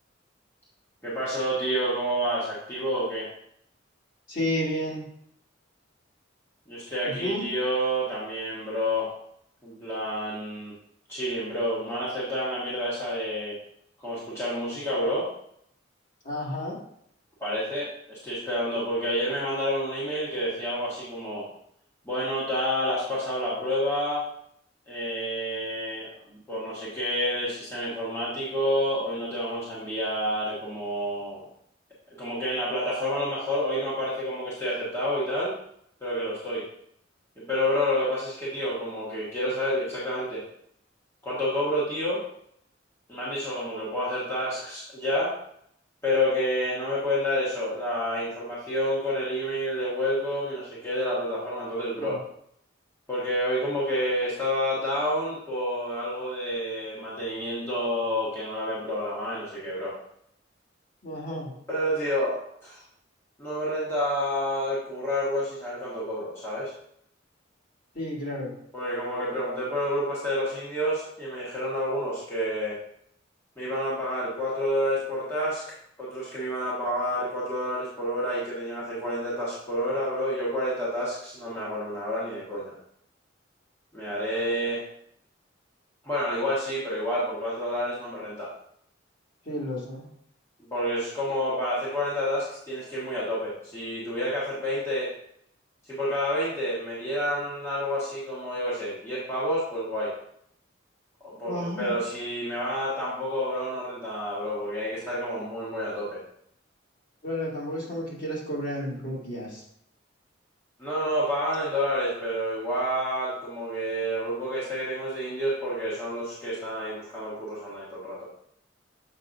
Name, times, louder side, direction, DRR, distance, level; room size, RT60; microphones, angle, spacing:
voice 1, 1.0-3.3 6.7-9.2 9.6-10.7 11.1-13.6 14.0-15.3 17.4-21.5 22.0-24.3 24.9-31.5 32.1-35.5 36.0-36.7 37.4-40.4 41.2-42.2 43.1-45.3 46.0-52.2 53.1-59.9 61.7-62.8 63.4-66.7 68.7-72.8 73.6-75.6 76.0-82.7 83.9-84.8 86.0-88.5 90.6-95.1 95.9-100.2 101.2-106.2 110.8-118.3, equal, 15° left, -9 dB, 1.5 m, -29 dB
voice 2, 4.3-5.1 7.0-7.4 16.2-16.8 52.0-52.2 61.0-61.5 67.9-68.5 89.5-90.1 101.4-101.9 107.2-109.6, left 1 dB, 45° left, -6 dB, 2.4 m, -31 dB
7.4 x 5.8 x 2.6 m, 0.70 s
head